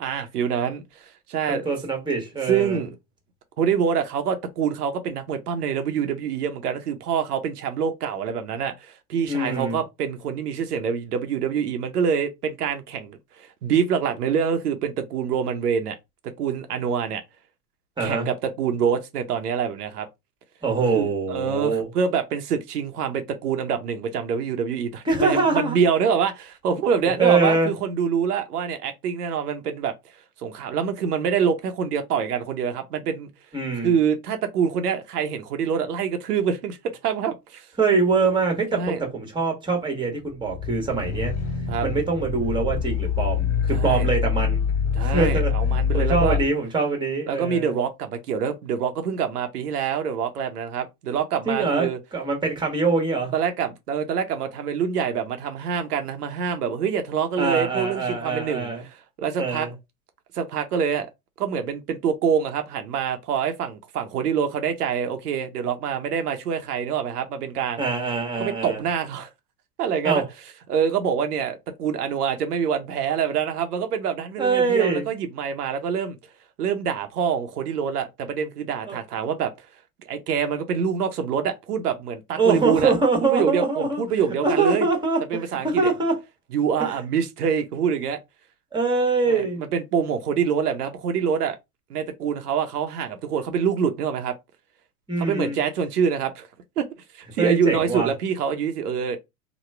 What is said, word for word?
อ่าฟิลนั้นใช่เปิดตัวสแนปบิชเออซึ่งโคดี้โรดอ่ะเขาก็ตระกูลเขาก็เป็นนักมวยปั้มใน ดับเบิลยู ดับเบิลยู อี เยอะเหมือนกันก็คือพ่อเขาเป็นแชมป์โลกเก่าอะไรแบบนั้นอ่ะพี่อืชายเขาก็มเป็นคนที่มีชื่อเสียงใน ดับเบิลยู ดับเบิลยู อี มันก็เลยเป็นการแข่งบีฟหลักๆในเรื่องก็คือเป็นตระกูลโรมันเรนเนี่ยตระกูลอาโนอาเนี่ยอ่าแข่งฮะกับตระกูลโรสในตอนนี้อะไรแบบเนี้ยครับโอ้โหคือเออเพื่อแบบเป็นศึกชิงความเป็นตระกูลอันดับหนึ่งประจำ ดับเบิลยู ดับเบิลยู อี ตอนนี้มันมันเบียวนึกออกปะผมพูดแบบเนี้ยเนึกออกปะคือออคนดูรู้แล้วว่าเนี่ย acting แน่นอนมันเป็นแบบสงครามแล้วมันคือมันไม่ได้ลบแค่คนเดียวต่อยกันคนเดียวนะครับมันเป็นอืมคือถ้าตระกูลคนเนี้ยใครเห็นคนที่รถอะไล่กระทืบกันทั้งแบบเฮ้ยเวอร์มากเฮ้ยแต่ใช่ผมแต่ผมชอบชอบไอเดียที่คุณบอกคือสมัยเนี้ยครับมันไม่ต้องมาดูแล้วว่าจริงหรือปลอมคือปลใช่อมเลยแต่มัน ใช่เอามันไปผเลมยชแล้วอบก็วันนี้ผมชอบวันนี้แล้วเอก็มีเดอะอร็อกกลับมาเกี่ยวด้วยเดอะร็อกก็เพิ่งกลับมาปีที่แล้วเดอะร็อกอะไรแบบนั้นครับเดอะร็อกกลับจริงมาเหรอคือก็มันเป็นคาเมโออย่างงี้เหรอตอนแรกกลับเออตอนแรกกลับมาทำเป็นรุ่นใหญ่แบบมาทำห้ามกันนะมาห้ามแบบว่าเฮ้ยอย่าทะเลาะกันอ่าเลยพวอ่ากเรื่องอ่าชิงความอ่าเป็นหนึ่งอ่าแล้วสัเอกพักอสักพักก็เลยอะก็เหมือนเป็นเป็นตัวโกงอะครับหันมาพอให้ฝั่งฝั่งโคดี้โรดเขาได้ใจโอเคเดอะร็อกมาไม่ได้มาช่วยใครนึกออกไหมครับมาเป็นกลางอ่าอ่าอ่าก็ไปตอ่าบหน้าเขาอะไรกัเอ้านอะเออก็บอกว่าเนี่ยตระกูลอาโนอาจะไม่มีวันแพ้อะไรแบบนั้นนะครับมันก็เป็นแบบนั้นไปเลเฮ้ยเพียวยแล้วก็หยิบไมค์มาแล้วก็เริ่มเริ่มด่าพ่อของโคดี้โรดละแต่ประเด็นคือด่าถากถางว่าแบบไอ้แกมันก็เป็นลูกนอกสมรสอะพูดแบบเหมือนตั๊กโอ้บริโห บูรณ์อะพูดประโยคเดียวผมพูดประโยคเดียวกันเลยแต่เป็นภาษาอังกฤษเนี่ย you are a mistake ก็พูดอย่างเงี้ยเอ้ยใช่มันเป็นปมของโคดี้โรดแหละนะครับเพราะโคดี้โรดอะในตระกูลเขาอะเขาห่างกับทุกคนเขาเป็นลูกหลุดนึกออกไหมครับอืเขาไม่เหมมือนแจ๊สชวนชื่นนะครับ ที่เฮ้ยอายุเจ๋งน้อยสุดว่ะแล้วพี่เขาอายุยี่สิบเออ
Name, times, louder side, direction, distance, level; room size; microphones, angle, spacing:
voice 1, 0.0-1.6 2.5-2.9 3.6-16.0 16.4-17.2 18.0-20.1 20.9-29.9 30.4-33.3 33.8-37.7 38.7-39.0 41.7-41.9 43.7-44.1 44.9-46.4 47.3-52.0 53.3-59.7 60.3-61.1 61.4-67.8 68.4-69.3 69.8-70.2 70.7-76.2 76.6-79.5 80.1-82.9 83.3-84.9 85.3-85.9 86.5-88.2 89.3-91.6 91.9-94.3 95.2-96.5 96.8-96.9 97.1-99.2, right 7 dB, 90° right, 0.8 m, -25 dB
voice 2, 1.5-2.8 9.3-9.8 18.0-18.3 20.6-21.9 25.0-25.8 27.2-27.7 33.5-33.9 37.8-41.3 41.8-44.6 45.0-45.5 45.9-47.7 51.5-53.3 57.4-58.8 59.4-59.7 67.8-68.8 70.0-70.3 74.4-75.1 78.8-79.0 82.4-84.0 84.4-86.2 88.7-89.6 95.1-95.6 97.4-98.1, right 4 dB, 10° right, 1.2 m, -23 dB
sound 1, 40.4-46.5, left 7 dB, 35° left, 1.1 m, -25 dB
3.0 x 2.3 x 3.2 m
hypercardioid pair, 105°, 45 cm